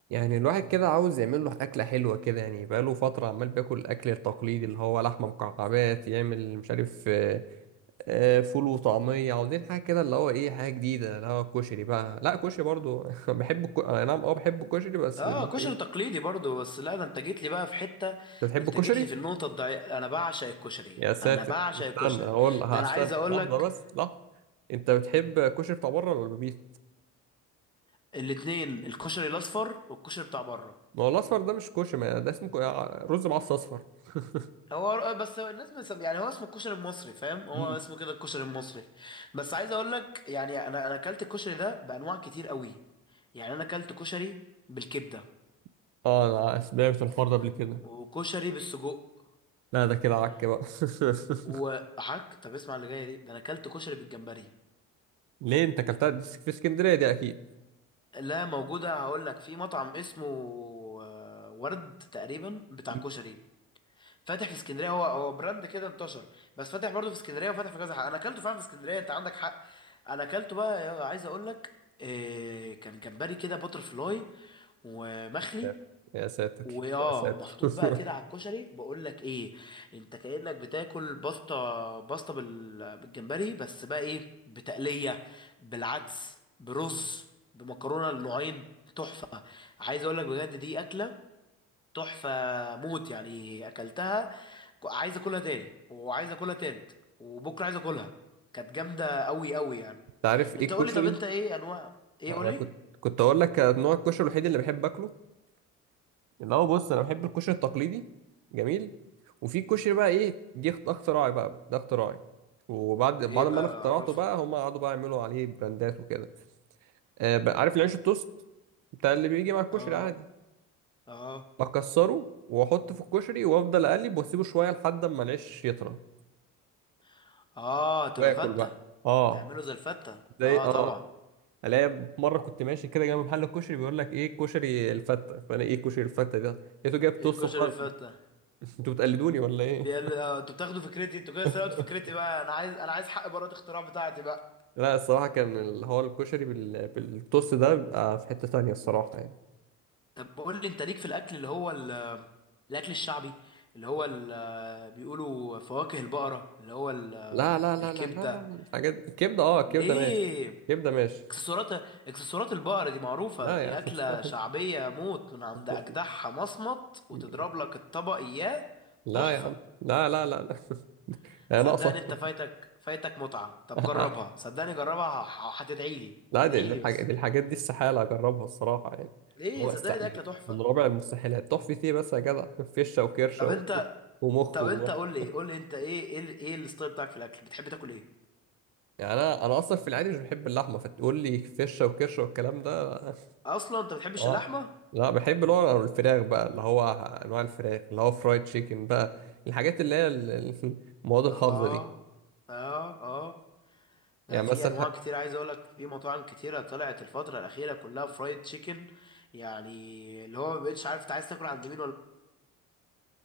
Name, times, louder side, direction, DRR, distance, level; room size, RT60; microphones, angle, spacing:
voice 1, 0.1-7.4 8.1-15.7 18.4-19.1 21.0-21.4 22.0-24.1 24.7-26.6 31.0-33.8 34.1-34.5 37.5-37.8 46.0-47.8 49.7-51.6 55.4-57.4 75.6-75.7 76.1-76.5 77.2-77.3 77.6-78.0 100.2-101.2 102.3-102.5 103.0-105.1 106.4-108.0 108.5-108.9 109.4-112.2 112.7-116.3 117.2-118.2 119.0-120.2 121.6-126.0 128.2-128.7 129.0-129.5 130.4-130.9 131.6-136.6 136.8-137.7 138.6-139.9 141.4-141.8 144.8-149.3 157.3-160.1 160.7-161.2 163.4-163.8 164.1-164.2 167.1-167.4 169.1-169.5 169.8-170.8 171.1-171.2 171.5-171.9 173.8-174.1 176.3-179.1 179.6-179.8 180.0-180.1 180.5-183.6 184.2-184.9 189.0-193.1 194.2-194.4 194.9-199.1 199.5-200.8 201.0-201.8 204.3-204.9, right 14 dB, 75° right, 14 dB, 0.6 m, -28 dB
voice 2, 15.2-23.5 28.1-29.8 30.0-30.7 34.7-42.8 43.3-44.4 44.7-45.2 47.8-49.0 51.5-54.5 58.1-63.4 64.0-71.6 72.0-75.7 76.6-87.2 87.5-88.6 89.0-91.1 91.9-96.8 97.2-98.1 98.5-100.0 100.6-101.9 102.2-102.6 113.3-114.1 119.7-120.1 121.1-121.4 127.1-128.7 129.3-131.0 137.2-138.1 139.8-144.4 150.2-152.2 152.7-157.5 157.8-158.4 159.7-160.5 161.3-166.8 167.1-168.6 169.1-169.5 171.6-172.5 172.8-176.1 176.4-176.9 179.4-180.6 183.4-183.9 184.5-188.0 193.4-194.7 201.3-201.9 202.5-203.4 204.3-211.9, left 3 dB, 15° left, 9 dB, 0.9 m, -35 dB
16.0 x 6.8 x 4.2 m, 0.98 s
cardioid pair, 100°, 30 cm